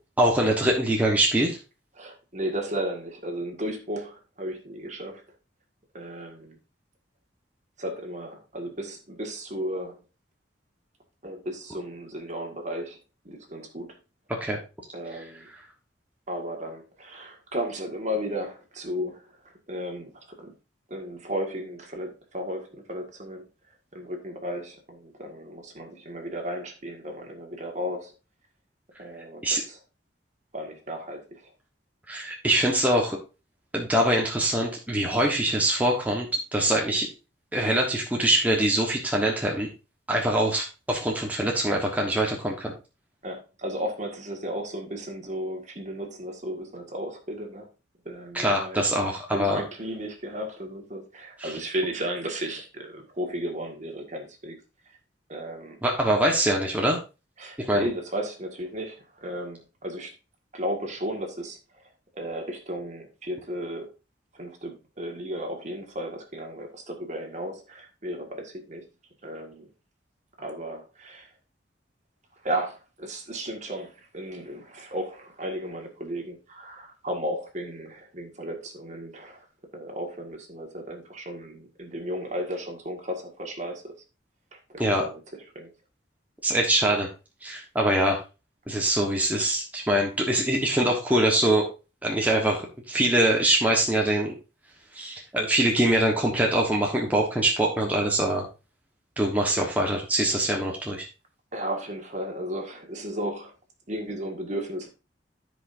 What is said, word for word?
Auch in der dritten Liga gespielt? Nee, das leider nicht. Also einen Durchbruch habe ich nie geschafft. Ähm, es hat immer, also bis, bis zur äh, bis zum Seniorenbereich lief es ganz gut. Okay. Ähm, aber dann kam es halt immer wieder zu ähm, ähm, häufigen, verlet verhäuften Verletzungen im Rückenbereich und dann musste man sich immer wieder reinspielen, war man immer wieder raus. Äh, und Ich, das war nicht nachhaltig. ich finde es auch dabei interessant, wie häufig es vorkommt, dass eigentlich relativ gute Spieler, die so viel Talent hätten, einfach auf, aufgrund von Verletzungen einfach gar nicht weiterkommen können. Ja, also oftmals ist das ja auch so ein bisschen so, viele nutzen das so ein bisschen als Ausrede, ne? Ähm, Klar, ja, das auch, ich habe mein aber Knie nicht gehabt oder sonst was. Also ich will nicht sagen, dass ich äh, Profi geworden wäre, keineswegs. Ähm, Wa- Aber weißt du ja nicht, oder? Ich Nee, meine, das weiß ich natürlich nicht. Ähm, also ich glaube schon, dass es äh, Richtung vierte, fünfte äh, Liga auf jeden Fall was gegangen wäre. Was darüber hinaus wäre, weiß ich nicht. Ähm, aber ja, es, es stimmt schon. In, auch einige meiner Kollegen haben auch wegen, wegen Verletzungen äh, aufhören müssen, weil es halt einfach schon in dem jungen Alter schon so ein krasser Verschleiß ist, den man da ja, mit sich bringt. ist echt schade. Aber ja, es ist so, wie es ist. Ich meine, du, ich, ich finde auch cool, dass du nicht einfach, viele schmeißen ja den, äh, viele geben ja dann komplett auf und machen überhaupt keinen Sport mehr und alles, aber du machst ja auch weiter, du ziehst das ja immer noch durch. Ja, auf jeden Fall. Also es ist auch irgendwie so ein Bedürfnis,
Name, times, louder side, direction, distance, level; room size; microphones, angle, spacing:
voice 1, 0.2-1.5 14.4-14.6 29.4-29.6 32.1-33.2 33.7-36.3 36.5-37.1 37.5-39.7 40.1-42.7 48.3-49.6 51.4-51.6 55.8-57.0 57.6-57.9 84.8-85.1 86.4-87.1 87.4-88.2 88.7-91.7 92.0-92.6 92.9-94.3 94.9-98.4 99.2-101.1, right 1 dB, 10° right, 1.2 m, -23 dB
voice 2, 1.9-5.2 5.9-6.6 7.8-10.0 11.2-13.0 13.2-13.9 14.9-15.5 16.3-20.5 20.9-23.5 23.9-28.1 29.0-29.8 30.5-31.5 43.2-47.7 48.0-48.8 49.3-54.6 55.3-55.8 57.4-60.1 60.5-61.8 62.1-63.9 64.3-68.9 69.2-69.7 70.4-71.3 72.4-79.4 79.7-83.9 84.5-85.7 89.4-89.5 99.5-99.6 101.5-103.5 103.9-104.9, equal, 40° right, 1.8 m, -34 dB
14.0 x 5.1 x 2.6 m
head